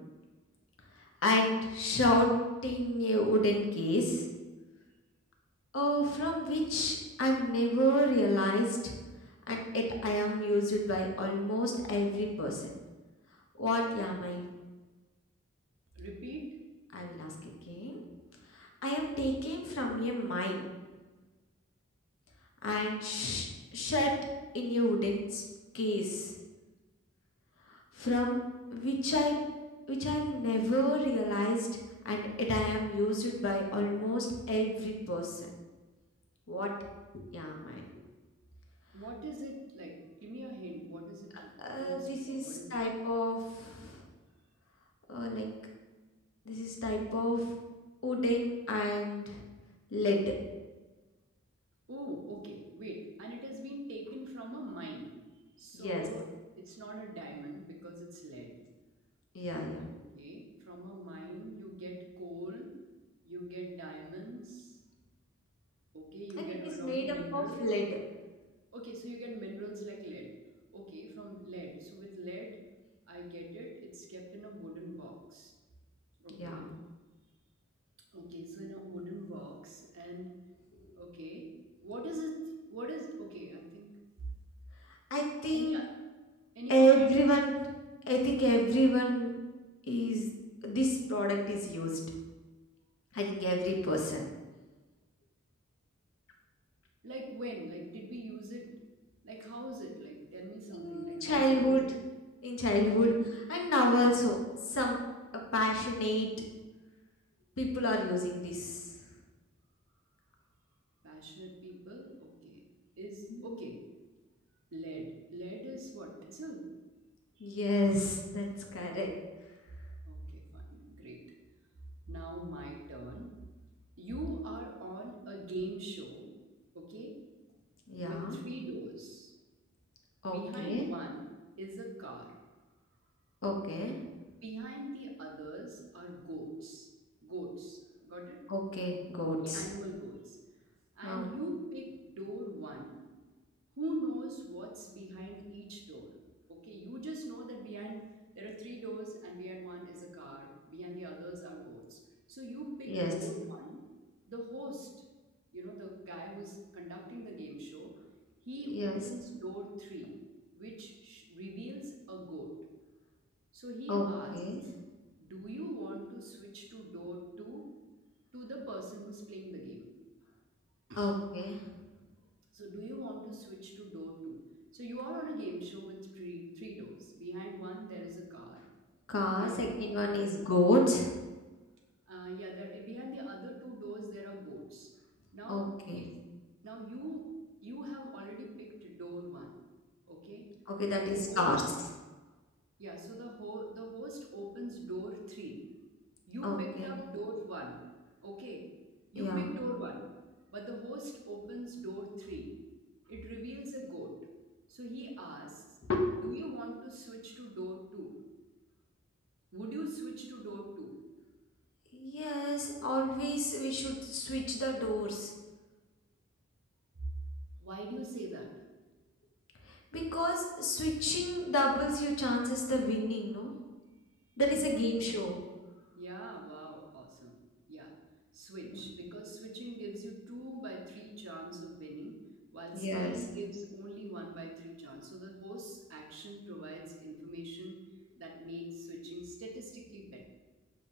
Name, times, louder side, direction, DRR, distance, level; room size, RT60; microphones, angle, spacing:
voice 1, 1.2-2.3 2.6-4.2 5.7-8.9 9.5-12.7 13.6-14.4 16.9-18.0 18.5-20.7 22.6-23.5 23.7-24.1 24.5-25.4 25.7-26.3 28.0-28.4 28.7-29.4 29.9-31.7 32.0-35.5 36.5-36.7 37.1-38.0 41.6-42.5 42.7-44.0 45.1-45.5 46.5-47.5 48.0-49.4 49.9-50.3 55.7-56.0 59.3-59.8 66.4-67.9 76.3-76.7 80.8-80.9 85.1-85.8 86.7-87.5 88.1-89.3 89.9-90.3 90.6-92.0 93.1-94.2 100.7-101.9 102.4-103.1 103.5-104.4 104.7-105.0 105.5-106.3 107.6-108.8 113.3-113.4 117.4-118.5 118.7-119.1 127.9-128.4 130.2-130.9 133.4-134.0 138.5-139.6 141.0-141.4 152.9-153.1 158.7-159.0 163.9-164.6 171.0-171.6 179.1-181.1 185.5-186.1 190.7-191.6 196.4-196.9 199.2-199.5 205.8-206.1 211.9-215.3 219.7-223.5 224.4-225.4 232.7-233.1, equal, 80° left, 1 dB, 0.7 m, -30 dB
voice 2, 16.0-16.5 38.9-39.9 40.2-42.8 51.9-55.1 55.6-56.3 56.6-58.5 59.9-62.7 63.2-64.8 65.9-67.7 68.7-70.3 70.7-72.6 73.1-75.5 76.2-76.7 78.1-80.3 81.0-81.5 81.8-82.3 82.7-83.9 84.2-84.3 85.5-85.9 86.5-87.2 97.0-98.8 99.2-101.9 102.9-103.2 103.9-104.2 111.0-112.7 113.0-113.8 114.7-116.6 117.4-117.5 120.0-121.2 122.1-123.3 124.0-126.3 126.7-127.1 128.0-129.3 130.2-131.2 131.6-132.4 134.4-136.9 137.2-138.4 139.4-140.4 141.0-143.0 143.8-146.1 146.5-148.0 148.4-152.0 152.3-153.8 154.3-154.9 155.5-157.9 158.4-160.1 160.5-162.5 163.5-164.4 165.2-167.7 168.3-169.9 170.9-171.1 172.5-174.4 174.7-178.6 179.4-180.3 182.1-184.9 185.3-186.1 186.6-187.2 187.6-189.6 190.1-190.5 190.9-191.6 192.8-195.6 196.3-197.8 198.2-198.6 199.1-200.1 200.5-202.5 203.1-204.1 204.7-205.6 206.1-208.1 209.5-210.9 216.9-217.1 217.6-218.5 224.5-225.1 226.0-227.4 227.7-227.9 228.3-232.2 232.5-237.8 238.2-240.2, right 1 dB, 80° right, 0 dB, 0.8 m, -43 dB
6.9 x 2.9 x 2.7 m, 1.2 s
head